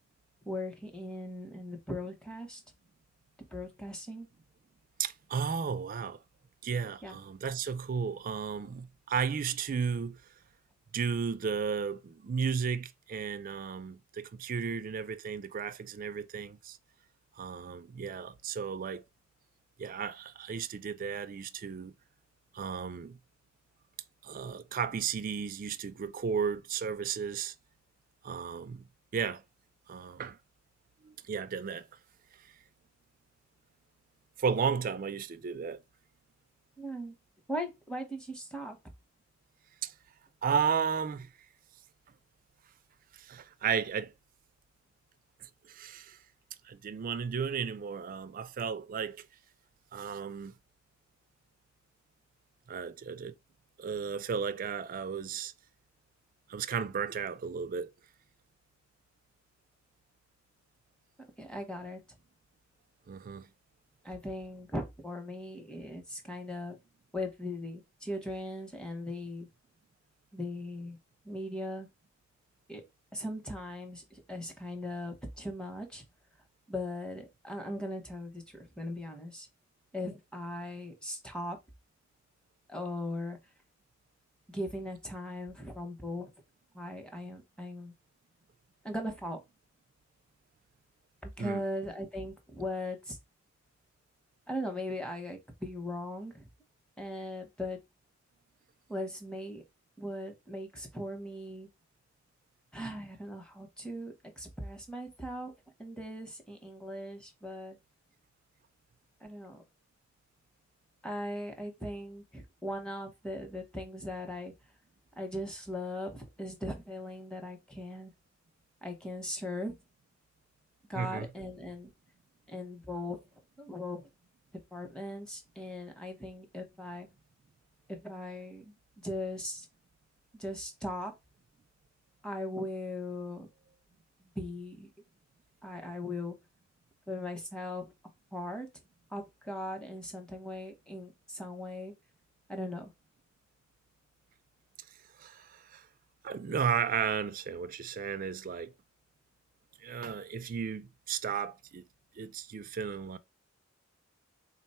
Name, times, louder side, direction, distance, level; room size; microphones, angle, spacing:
voice 1, 0.5-2.6 3.5-4.3 7.0-7.2 36.8-37.1 37.5-38.8 61.4-62.0 64.0-66.8 67.1-69.5 70.3-71.0 71.2-71.9 72.7-72.8 73.1-76.0 76.7-79.5 79.9-81.6 82.7-83.4 84.5-86.3 86.7-87.9 88.8-89.4 91.2-93.2 94.5-96.5 97.0-97.8 98.9-99.6 100.0-101.7 102.7-105.5 105.8-107.8 109.2-109.6 111.0-114.5 115.2-118.1 118.8-119.8 120.9-121.9 122.5-123.2 123.6-124.1 124.7-127.1 127.9-129.7 130.4-131.1 132.2-133.5 134.4-134.9 135.6-136.3 137.1-137.9 138.3-138.7 139.1-141.9 142.5-142.9, left 1 dB, 5° left, 0.9 m, -39 dB
voice 2, 5.0-6.2 6.6-10.2 10.9-16.8 17.4-19.0 19.8-21.9 22.5-23.2 24.2-27.5 28.2-28.8 29.1-29.4 29.9-30.4 31.0-31.9 34.4-35.8 39.8-39.9 40.4-41.3 43.1-44.1 45.4-46.2 46.6-49.3 49.9-50.5 52.7-53.3 53.8-55.5 56.5-57.9 63.1-63.5 91.4-91.6 120.9-121.3 145.2-145.9 146.2-148.7 149.8-151.8 152.2-153.2, right 6 dB, 45° right, 0.3 m, -34 dB
3.9 x 2.2 x 4.1 m
head